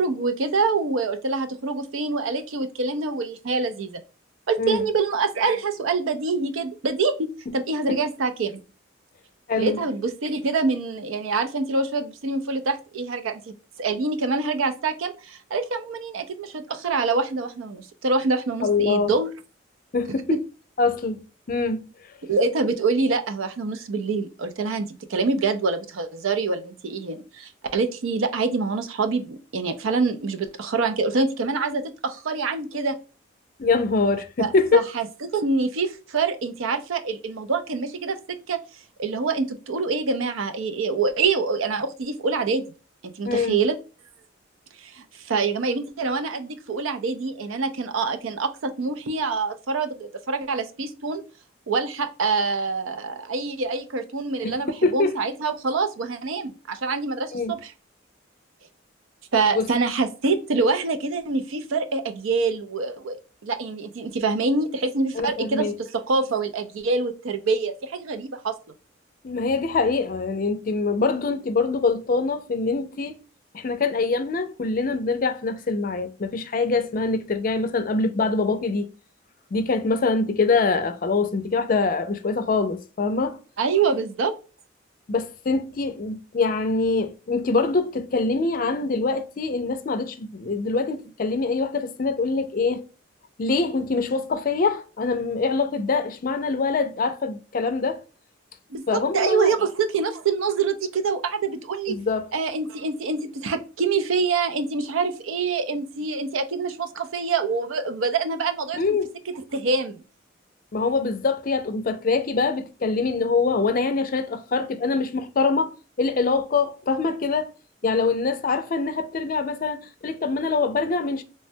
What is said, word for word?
نخرج وكده وقُلت لها هتخرجوا فين وقالت لي واتكلمنا والحياة لذيذة. قُلت يعني إمم. بالم أسألها سؤال بديهي كده، بديهي، طَب إيه هترجعي الساعة كام؟ حلو. لقيتها بتبُص لي كده من يعني عارفة أنتِ اللي هو شوية بتبُص لي من فوق لتحت، إيه هارجع أنتِ بتسأليني كمان هارجع الساعة كام؟ قالت لي عمومًا يعني أكيد مش هاتأخر على واحدة، واحدة ونُص. قُلت لها واحدة، واحدة ونُص إيه الله! الضهر؟ أصلًا، إمم. لقيتها بتقول لي: "لأ، واحدة ونُص بالليل." قُلت لها: "أنتِ بتتكلمي بجد والّا بتهزري والّا أنتِ إيه يعني؟" قالت لي: "لأ عادي، ما هو أنا أصحابي ب يعني فعلًا مش بيتأخروا عن كده." قُلت لها: "أنتِ كمان عايزة تتأخري عن كده؟" يا نهار! ف فحسيت إن في فرق أنتِ عارفة ال الموضوع كان ماشي كده في سكة اللي هو أنتم بتقولوا إيه يا جماعة؟ إيه إيه وإيه و أنا أختي دي في أولى إعدادي، أنتِ إمم. متخيلة؟ فيا جماعة يا بنتي لو أنا قدِّك في أولى إعدادي إن أنا كان أ كان أقصى طموحي أتفرج أتفرج على سبيستون والحق أي أي كرتون من اللي أنا باحبهم ساعتها وخلاص وهانام عشان عندي مدرسة إمم. الصبح. ف بُصّي فأنا حسيت لوهلة كده إن في فرق أجيال و و لأ يعني أنتِ أنتِ فاهماني؟ تحسي إن في أنا فرق كده في فاهماكِ. الثقافة والأجيال والتربية، في حاجة غريبة حاصلة. ما هي دي حقيقة، يعني أنتِ م برضه أنتِ برضه غلطانة في إن أنتِ إحنا كان أيامنا كلنا بنرجع في نفس الميعاد، ما فيش حاجة اسمها إنِّك ترجعي مثلًا قبل بعد باباكِ دي، دي كانت مثلًا أنتِ كده خلاص أنتِ كده واحدة مش كويسة خالص، فاهمة؟ أيوه بالضبط. بس أنتِ يعني أنتِ برضه بتتكلمي عن دلوقتي الناس ما عادتش ب دلوقتي أنتِ تكلمي أي واحدة في السن تقول لِك إيه، ليه وأنتِ مش واثقة فيّا؟ أنا م إيه علاقة ده؟ إشمعنى الولد؟ عارفة الكلام ده؟ بالضبط فهُم أيوه، هي بصِّت لي نفس النظرة دي كده وقاعدة بتقول لي: بالضبط. "آآ أنتِ أنتِ أنتِ بتتحكمي فيّا، أنتِ مش عارف إيه، أنتِ أنتِ أكيد مش واثقة فيّا." وب بدأنا بقى الموضوع يدخل في إمم. سكة اتهام. ما هو بالضبط، هي هتقوم فاكراكِ بقى بتتكلمي إن هو هو أنا يعني عشان اتأخرت يبقى أنا مش محترمة؟ إيه العلاقة؟ فاهمة كده؟ يعني لو الناس عارفة إنها بترجع مثلًا تقول لِك: "طَب ما أنا لو بارجع من ش"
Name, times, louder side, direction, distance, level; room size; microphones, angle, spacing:
voice 1, 0.0-4.0 4.5-7.3 7.5-8.6 9.6-19.3 20.3-20.4 22.3-33.0 34.4-35.1 35.3-38.6 39.0-42.6 43.2-43.8 44.8-51.2 51.7-57.7 59.3-63.2 63.4-68.6 83.6-84.4 98.7-101.9 102.3-108.8 109.3-110.0, right 4 dB, 85° right, 0.5 m, -25 dB
voice 2, 18.6-19.1 19.9-20.4 20.8-21.2 21.5-21.9 33.6-34.8 43.3-43.6 54.4-54.6 54.8-55.2 57.3-57.5 59.5-59.7 65.1-65.7 69.2-73.2 73.5-78.9 79.5-83.4 85.1-92.8 93.4-98.0 98.9-99.5 101.9-102.3 108.7-109.1 110.7-117.5 117.8-121.2, left 4 dB, 45° left, 0.4 m, -24 dB
3.2 x 2.1 x 2.6 m
head